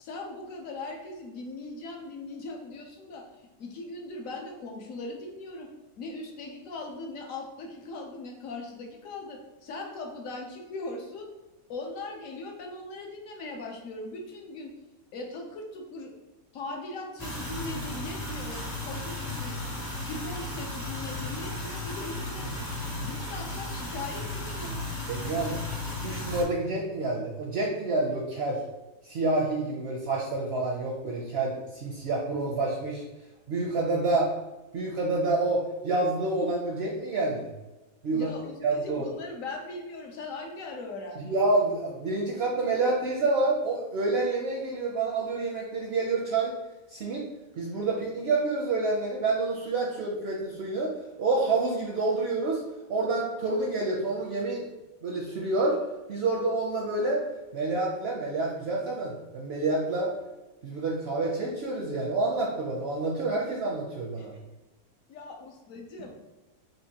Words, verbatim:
Sen bu kadar herkesi dinleyeceğim dinleyeceğim diyorsun da iki gündür ben de komşuları dinliyorum. Ne üstteki kaldı, ne alttaki kaldı, ne karşıdaki kaldı. Sen kapıdan çıkıyorsun, onlar geliyor, ben onları dinlemeye başlıyorum. Bütün gün e, takır tukur tadilat sesini dinlemiyoruz. Kimler sesini dinlemiyoruz. Bütün akşam şikayet ediyoruz. Ya, üç numaradaki Cenk mi geldi? O Cenk mi geldi, o kel, siyahi gibi böyle saçları falan yok, böyle kel, simsiyah bronzlaşmış. Büyükada'da, Büyükada'da o yazlığı olan o Cenk mi geldi? Büyükada'daki yazlığı o. Bunları ben bilmiyorum, sen hangi ara öğrendin? Ya birinci katta Melahat teyze var, o öğlen yemeğe geliyor, bana alıyor yemekleri, geliyor çay, simit. Biz burada piknik yapıyoruz öğlenleri, ben de onun suyu açıyorum, küvetin suyunu. O havuz gibi dolduruyoruz, oradan torunu geliyor, torunu yemeği böyle sürüyor. Biz orada onunla böyle, Melahat'la, Melahat güzel kadın, ben Melahat'la biz burada bir kahve çay içiyoruz yani. O anlattı bana, o anlatıyor, herkes anlatıyor bana. Ya ustacığım,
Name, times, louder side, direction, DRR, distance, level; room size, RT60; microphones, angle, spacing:
voice 1, 0.0-5.7 6.0-11.3 11.7-14.7 15.1-16.1 16.5-19.6 20.0-22.6 23.0-24.8 38.1-41.3 64.2-64.3 65.1-66.3, left 2 dB, 70° left, 1 dB, 1.0 m, -39 dB
sound 1, 17.2-26.4, left 2 dB, 20° left, 0.5 m, -35 dB
voice 2, 25.1-25.6 26.0-28.6 29.0-33.0 33.5-34.3 34.7-37.5 38.0-38.3 38.6-39.0 41.2-46.5 46.9-47.3 47.6-50.9 51.2-52.6 52.9-54.7 55.0-55.8 56.1-57.2 57.5-60.1 60.6-64.3, right 3 dB, 65° right, -2 dB, 0.6 m, -28 dB
4.4 x 2.6 x 2.7 m, 1.1 s
omnidirectional pair, 1.5 m